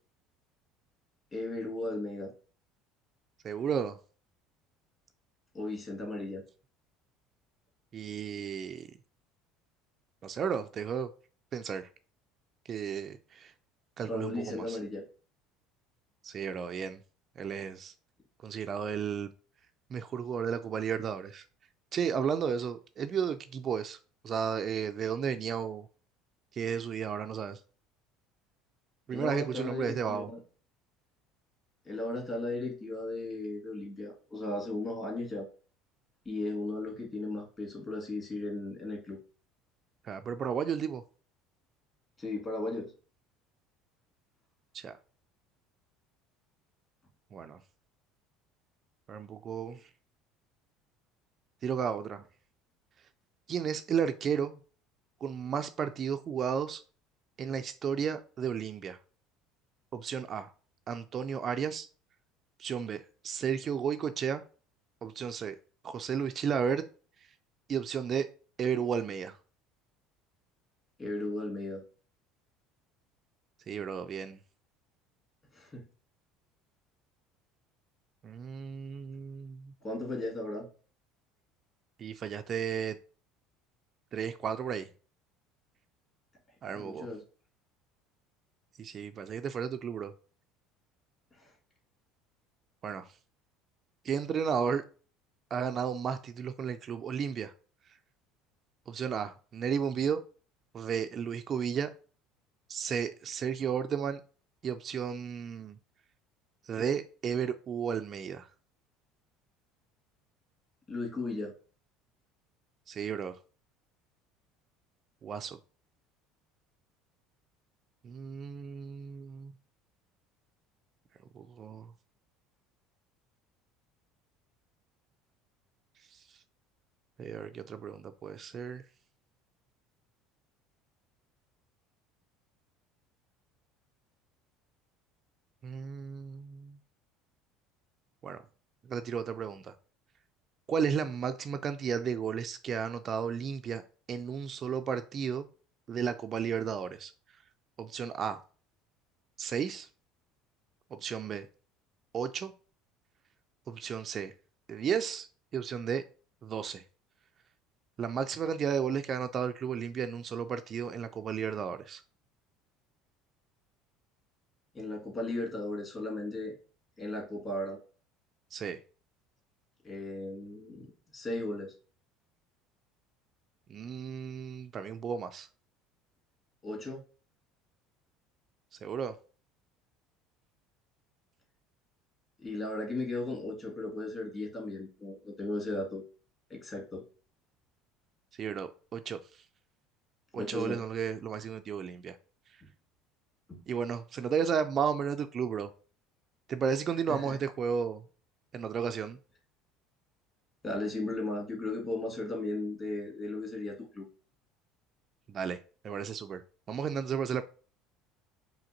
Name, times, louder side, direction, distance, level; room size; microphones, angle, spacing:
voice 1, 1.3-2.3 5.5-6.4 14.0-15.1 29.1-30.4 31.8-35.5 36.3-39.2 42.2-42.9 71.0-71.8 75.5-75.8 79.8-80.7 86.7-87.2 91.3-91.5 110.9-111.5 164.7-166.5 167.0-167.8 169.8-170.9 171.1-171.7 176.6-177.0 182.4-186.0 186.5-187.0 190.3-190.8 193.5-193.6 197.1-197.4 200.6-204.1, left 2 dB, 30° left, 2.0 m, -36 dB
voice 2, 3.4-4.0 7.9-8.9 10.2-11.1 11.5-11.9 12.7-13.5 14.0-14.8 16.2-17.0 17.4-17.9 18.4-19.3 19.9-21.4 21.9-24.0 24.2-25.9 26.5-27.6 29.1-30.3 40.0-41.0 44.7-44.9 47.3-47.6 49.1-49.8 51.6-52.2 53.5-54.6 55.2-56.8 57.4-59.0 59.9-60.5 60.9-61.9 62.6-64.4 65.0-65.6 65.8-66.8 67.7-68.3 68.6-69.4 73.7-74.4 78.2-79.7 82.0-83.0 84.1-84.9 86.6-87.1 88.8-90.1 92.8-93.1 94.0-94.8 95.5-97.5 98.9-100.2 100.7-101.9 102.7-104.2 104.6-105.8 106.7-108.5 112.9-113.3 115.2-115.6 118.0-119.5 121.3-121.9 127.2-128.8 135.6-136.8 138.2-138.4 138.9-139.7 140.7-143.8 144.1-145.5 145.9-147.1 147.8-148.4 149.4-149.9 150.9-151.5 152.1-152.5 153.7-154.3 154.7-155.3 155.5-156.0 156.4-156.8 158.0-162.0 168.5-168.8 173.7-175.5 178.8-179.1 188.4-189.2 190.3-192.2 193.7-195.7 196.5-198.0 198.5-199.2 205.3-205.6 205.8-206.4 206.7-207.4, right 7 dB, 40° right, 0.3 m, -33 dB
4.9 x 2.8 x 2.6 m
hypercardioid pair, 65°, 0 cm